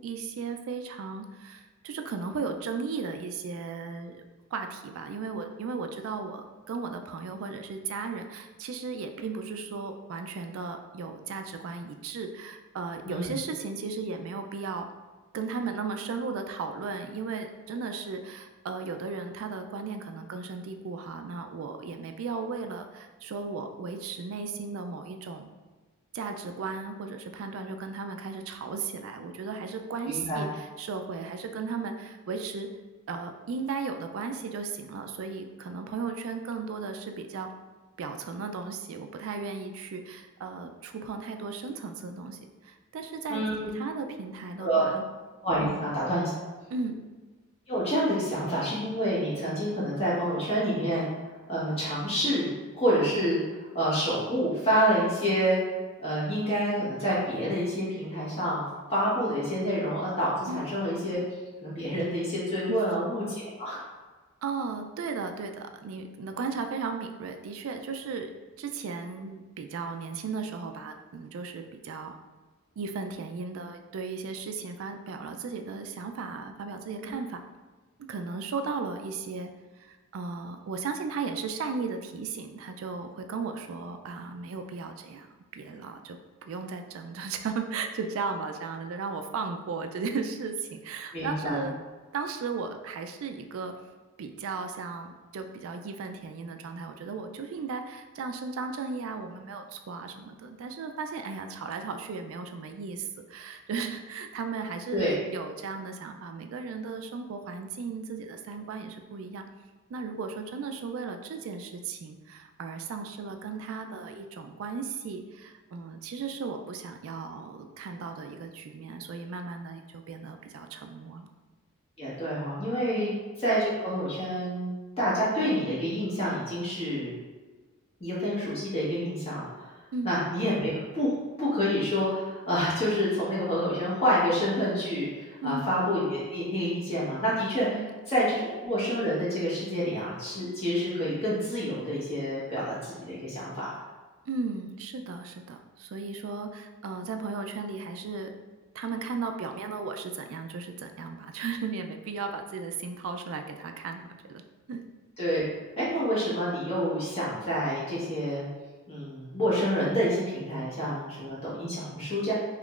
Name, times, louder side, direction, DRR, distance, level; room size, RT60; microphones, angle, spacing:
voice 1, 0.0-4.2 4.5-14.9 15.3-25.5 26.1-32.8 33.1-37.5 38.0-45.0 45.6-45.9 46.7-47.0 60.5-60.6 62.7-63.0 64.4-68.3 68.6-72.2 72.8-77.4 78.0-79.5 79.8-91.7 92.1-93.8 94.2-109.5 109.9-121.3 123.0-123.1 129.9-130.1 135.4-135.7 137.7-137.9 144.3-148.3 148.7-154.4 154.7-154.9, right 4 dB, 75° right, 6 dB, 0.3 m, -36 dB
voice 2, 30.1-30.5 43.3-43.7 44.6-44.9 45.4-46.3 47.7-51.0 51.5-55.6 56.0-58.6 58.9-61.2 61.6-63.8 77.0-77.1 91.1-91.7 104.9-105.1 122.0-123.1 123.4-127.1 128.0-129.7 130.0-137.8 138.1-143.7 155.2-155.4 155.8-158.5 158.9-162.3, equal, 30° left, -8 dB, 1.2 m, -28 dB
3.6 x 3.0 x 2.4 m, 1.3 s
head